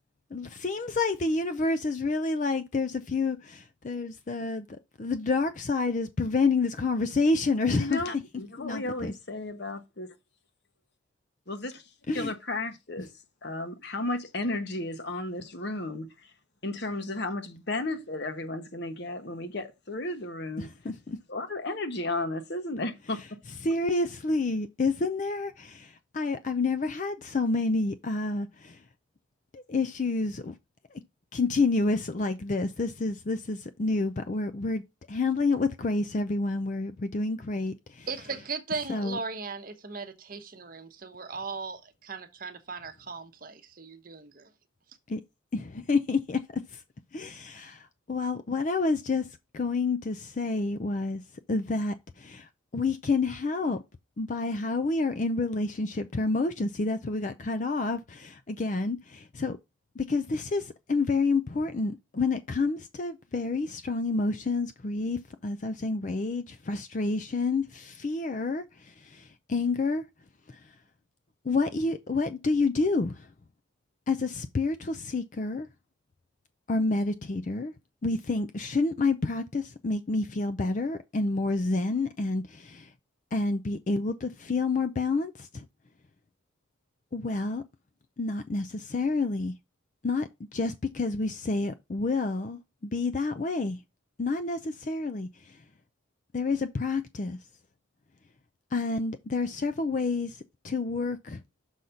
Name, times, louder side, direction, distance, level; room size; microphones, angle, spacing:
voice 1, 0.3-4.7 5.0-8.0 8.6-9.1 12.1-12.3 20.6-21.2 23.6-28.8 29.5-30.6 30.9-31.0 31.3-34.8 35.1-38.1 38.9-39.2 45.1-45.2 45.5-46.8 47.1-49.3 49.5-51.2 51.5-53.8 54.2-59.6 60.0-70.0 70.5-70.6 71.4-73.3 74.1-75.7 76.7-77.7 78.0-82.9 83.3-85.7 87.1-87.6 88.2-89.5 90.0-92.6 92.9-93.8 94.2-95.6 96.3-97.4 98.7-101.4, left 3 dB, 40° left, 0.4 m, -29 dB
voice 2, 7.8-10.1 11.5-13.1 13.4-16.3 16.6-20.7 21.3-23.2, left 2 dB, 55° left, 1.1 m, -34 dB
voice 3, 38.1-44.5, right 4 dB, 45° right, 0.9 m, -38 dB
6.4 x 4.0 x 5.6 m
head